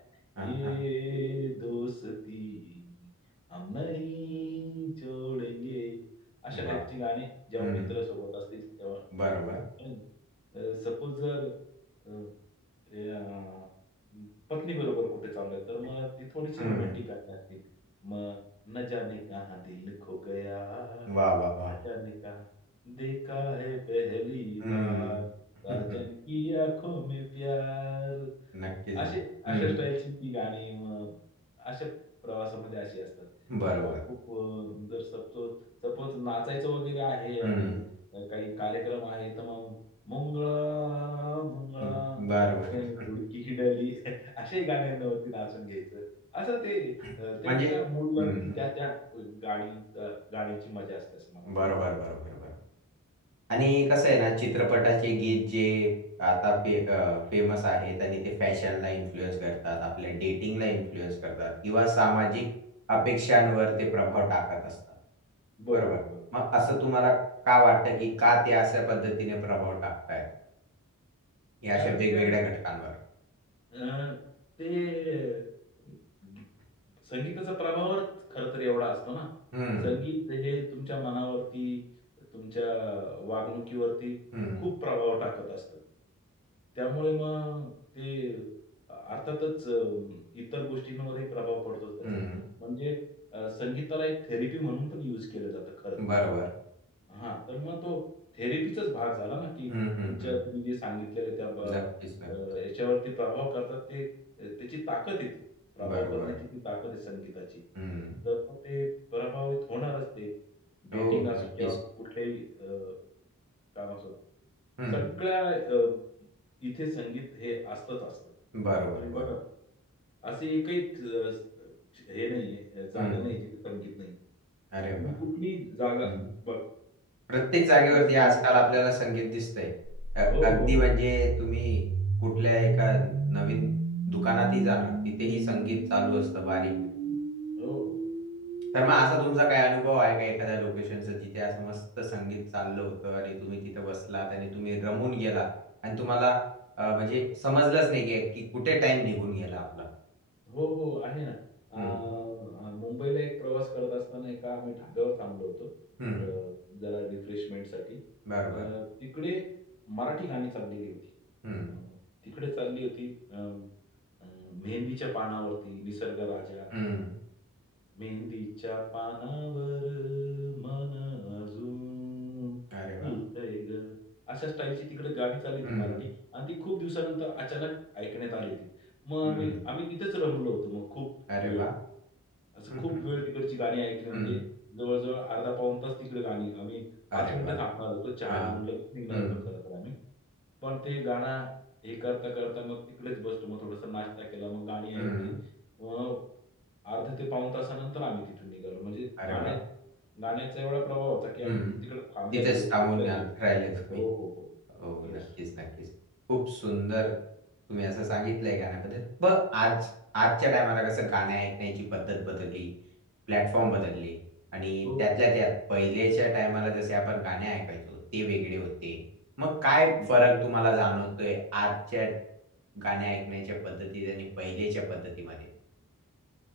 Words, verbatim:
हाँ, हाँ। ये दोस्ती हम नहीं छोडेंगे. अशा वाह! टाइपची गाणी जेव्हा हं. मित्रासोबत असतील तेव्हा बरोबर. अ, सपोज जर अ, ते अ, पत्नीबरोबर कुठे चाललोय, तर मग ती थोडीशी हं. रोमॅन्टिक गाणी असतील. मग न जाने कहा दिल खो गया, वाह, वाह, वाह! न जाने कहा देखा है पहली बार, हं. साजन की आँखों में प्यार. नक्कीच. असे अशा हं. स्टाईलची ती गाणी मग अशा प्रवासामध्ये अशी असतात किंवा बरोबर. खूप अ, जर सपोज सपोज नाचायचं वगैरे आहे आणि हं. काही कार्यक्रम आहे, तर मग मुंगळा, हं. मुंगळा बरोबर. उसमें धुडकी डली अशाही गाण्यांवरती नाचून घ्यायचं. असं ते अ, त्या म्हणजे त्या मूडवरती हं. त्या त्या गाणीचा गाण्याची मजा असते असं मला वाटतं. बरोबर, बरोबर, बरोबर. आणि कसं आहे ना, चित्रपटाचे गीत जे आता फे अ, फेमस आहेत आणि ते फॅशनला इन्फ्लुअन्स करतात, आपल्या डेटिंगला इन्फ्लुअन्स करतात किंवा सामाजिक अपेक्षांवर ते प्रभाव टाकत असतात. बरोबर. बरोबर, बरोबर. मग असं तुम्हाला का वाटतं, की का ते अशा पद्धतीने प्रभाव टाकतायत? या अशा कारण काय वेगवेगळ्या घटकांवर? अ, ते संगीताचा प्रभावच खरं तर एवढा असतो ना. हं, संगीत हे तुमच्या मनावरती, तुमच्या वागणुकीवरती हं. खूप प्रभाव टाकत असतं. त्यामुळे मग ते अर्थातच अ, इतर गोष्टींवरही प्रभाव पडतोच त्याचा. हं. म्हणजे अ, संगीताला एक थेरपी म्हणून पण यूज केलं जातं खरं तर. बरोबर. हां, तर मग तो थेरपीचाच भाग झाला ना, की हं, हं, तुमच्या हं. तुम्ही जे सांगितलेलं त्या ब नक्कीच, अ, नक्कीच. याच्यावरती प्रभाव करतात ते अ, त्याची ताकद आहे ती. प्रभाव बरोबर. करण्याची ती ताकद आहे संगीताची. हं. तर मग ते प्रभावित होणारच ते. हो, डेटिंग असो किंवा नक्कीच. कुठल्याही अ, काम असो. हं. सगळ्या अ, इथे संगीत हे असतंच असतं. बरोबर, तुम्ही बघा, बरोबर. असं एकही अ, हे नाहीये, जागा हं. नाही जिथे संगीत नाही. अरे तुम्ही वाह! कुठलीही जागा हं. बघा. प्रत्येक तिथे जागेवरती संगीत आजकाल असतं. आपल्याला संगीत दिसतंय. अ, हो, हो, अगदी हो. म्हणजे तुम्ही कुठल्या एका नवीन दुकानातही जाणार, तिथेही संगीत चालू असतं बारीक. हो, हो. तर मग असा तुमचा काही अनुभव आहे का एखाद्या लोकेशनचा जिथे असं मस्त संगीत चाललं होतं आणि तुम्ही तिथे बसलात आणि तुम्ही रमून गेलात आणि तुम्हाला अ, म्हणजे समजलंच नाही की की कुठे टाईम निघून गेला आपला? हो, हो. आहे ना. अ, हं, अ, मुंबईला एक प्रवास करत असताना एका आम्ही ढाब्यावर थांबलो होतो. हं. अ, जरा रिफ्रेशमेंटसाठी. बरोबर. अ, तिकडे मराठी गाणी चाललेली होती. हं. अ, तिकडे चालली होती अ, अ, मेहंदीच्या पानावरती, निसर्ग राजा. हं. मेहंदीच्या पानावर मन अजून अरे वाह! फुलतंय गं. अशा स्टाईलची तिकडे गाणी चालली होती हं, मराठी आणि ती खूप दिवसानंतर अचानक ऐकण्यात आली होती. मग आम्ही हं. आम्ही तिथेच रमलो होतो मग खूप अरे वेळ. वाह! असं हं, खूप हं. वेळ तिकडची गाणी ऐकली म्हणजे हं. जवळ-जवळ अर्धा पाऊण तास तिकडे गाणी आम्ही पाच अरे मिनिटं वाह! थांबणार होतो. चहा हां. घेऊन लगेच निघणार होतो हं. खरं तर आम्ही. पण ते गाणं हे करता-करता मग तिकडेच बसलो. मग थोडासा नाश्ता केला. मग गाणी ऐकली. हं. मग अर्ध्या ते पाऊण तासानंतर आम्ही तिथून निघालो. म्हणजे अरे गाण्या वाह! गाण्याचा एवढा प्रभाव होता, की आम्ही हं. तिकडे थांबल्या तिथेच थांबून तिथल्या तिथे. राहिले तुम्ही. हो, हो, हो. हो, येस. नक्कीच, नक्कीच. खूप सुंदर तुम्ही असं सांगितलंय गाण्याबद्दल. मग आज आजच्या टायमाला कसं गाणे ऐकण्याची पद्धत बदलली, प्लॅटफॉर्म बदलले आणि हो. त्यातल्या त्यात पहिलेच्या टायमाला जसे आपण गाणे ऐकायचो ते वेगळे होते. मग काय हं. फरक तुम्हाला जाणवतोय आजच्या गाणे ऐकण्याच्या पद्धतीत आणि पहिलेच्या पद्धतीमध्ये?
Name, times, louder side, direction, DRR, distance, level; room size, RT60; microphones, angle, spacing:
voice 1, 0.4-3.1 3.5-6.0 6.4-9.0 9.8-10.0 10.5-11.5 12.0-12.3 12.9-13.7 14.1-17.6 18.0-18.4 18.6-21.2 21.8-22.4 22.8-25.2 25.6-28.3 28.9-31.1 31.6-31.9 32.2-33.3 33.7-34.0 34.3-35.5 35.8-37.8 38.1-39.7 40.1-42.2 42.7-46.0 46.3-51.6 65.6-66.2 71.7-72.3 73.7-74.2 74.6-75.4 75.8-75.9 76.2-76.4 77.0-79.3 79.8-81.8 82.3-84.2 84.6-85.8 86.7-88.5 88.9-92.1 92.6-93.0 93.3-96.0 97.1-98.0 98.3-99.7 100.0-101.9 102.3-104.0 104.4-105.4 105.7-107.6 108.2-108.4 108.6-110.3 110.8-112.9 113.7-114.1 114.9-116.0 116.6-118.1 118.9-119.4 120.2-124.1 125.0-126.1 126.4-126.6 127.9-128.4 130.2-130.9 136.7-137.2 137.6-138.1 150.5-151.4 151.7-155.7 156.2-158.0 158.5-159.5 159.9-161.0 161.7-162.0 162.2-163.7 164.2-166.7 167.9-172.6 173.0-174.0 174.3-178.7 179.0-181.1 181.4-181.7 182.5-184.4 184.7-186.8 187.1-189.9 190.6-191.5 191.8-195.3 195.8-196.2 196.8-199.6 200.2-202.6 203.0-203.2 203.9-204.4 205.0-205.3 214.8-215.1, left 1 dB, 25° left, -3 dB, 1.2 m, -34 dB
voice 2, 7.6-7.9 9.1-9.6 16.6-16.9 21.1-21.7 24.6-25.2 25.7-25.8 28.5-29.1 29.5-29.8 33.5-34.0 37.4-37.8 41.8-43.0 47.4-47.8 48.2-48.5 51.4-52.5 53.5-62.5 62.9-64.7 65.7-66.0 66.3-67.2 67.4-70.2 71.6-72.9 79.5-80.0 84.3-84.6 92.0-92.4 96.0-96.5 99.7-100.3 101.6-101.8 102.2-102.3 105.8-106.3 107.7-108.2 110.9-111.7 114.8-115.0 118.5-119.2 122.9-123.3 124.7-125.2 126.0-126.2 127.3-129.7 130.1-131.8 132.2-133.7 134.0-136.7 138.7-145.5 145.8-146.4 146.8-149.8 151.7-152.1 156.0-156.3 158.3-158.6 161.4-161.7 166.7-167.1 172.7-173.2 175.6-176.0 179.2-179.6 181.3-181.7 182.7-182.8 184.1-184.4 187.1-187.5 188.3-188.6 189.1-189.5 194.9-195.4 199.2-199.5 201.4-201.8 202.3-204.0 204.8-205.6 206.3-207.1 207.7-209.8 210.1-212.7 213.3-214.2 214.5-219.0 219.4-222.1 222.7-225.4, right 1 dB, 70° right, -3 dB, 1.4 m, -28 dB
sound 1, 129.9-139.9, right 3 dB, 40° right, 0.3 m, -30 dB
4.1 x 3.5 x 2.6 m, 0.73 s
head